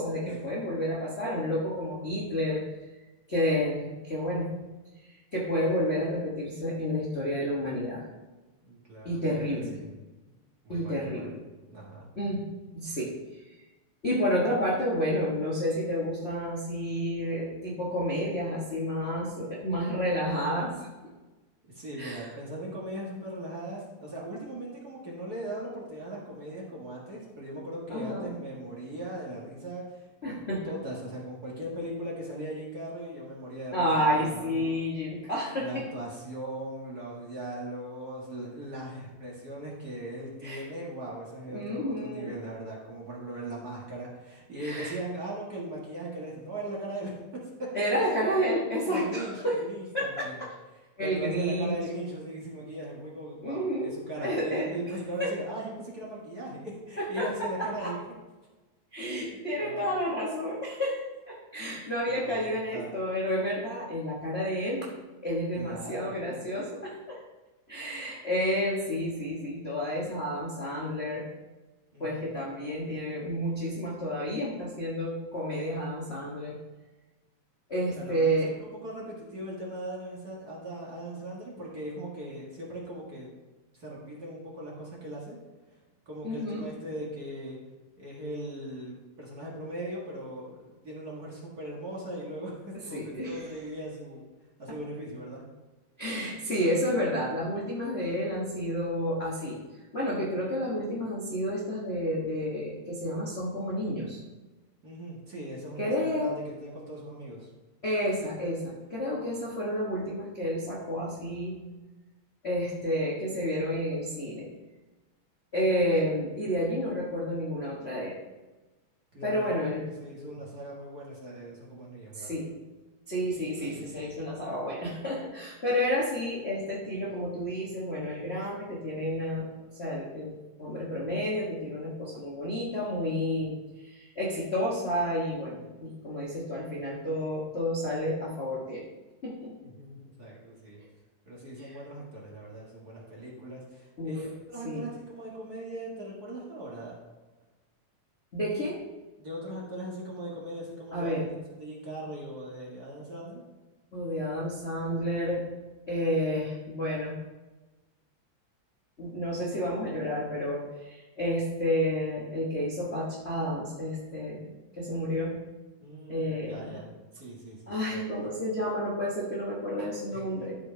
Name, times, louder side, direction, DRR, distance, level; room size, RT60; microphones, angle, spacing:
voice 1, 0.0-2.6 3.3-4.5 5.0-8.1 9.0-9.8 10.7-11.4 12.1-12.5 12.7-13.6 14.0-20.9 22.0-22.3 27.9-28.3 30.2-30.7 33.7-35.9 40.4-40.7 41.5-42.4 44.6-45.0 47.7-49.6 49.9-50.5 51.0-51.8 53.4-54.7 55.2-55.3 57.0-57.9 58.9-61.0 61.3-64.9 65.2-67.2 67.7-71.3 72.0-76.6 77.7-78.5 86.2-86.6 92.9-93.5 94.7-94.8 96.0-99.6 99.9-104.2 105.8-106.4 107.8-111.6 112.4-114.5 115.5-118.2 119.2-119.8 122.1-122.5 123.1-130.3 130.6-138.9 139.2-139.5 141.6-141.8 144.0-144.2 144.6-144.8 148.3-148.8 150.9-151.3 153.9-155.5 155.9-157.2 159.0-165.4 166.1-166.8 167.7-170.5, equal, 65° left, -5 dB, 0.6 m, -30 dB
voice 2, 8.6-9.9 10.6-11.3 11.7-12.1 21.7-34.7 35.6-47.7 48.0-48.2 48.8-50.4 51.0-58.0 59.0-59.2 59.6-60.0 62.1-62.9 65.6-66.4 71.9-72.3 77.9-83.3 83.7-85.4 86.1-87.6 88.0-94.2 94.6-95.4 104.8-107.5 119.1-122.4 139.6-140.8 141.3-146.9 149.2-153.4 165.8-166.9 167.2-168.0 170.1-170.5, right 1 dB, 35° right, -4 dB, 1.8 m, -39 dB
12.5 x 5.6 x 3.3 m, 1.2 s
omnidirectional pair, 3.6 m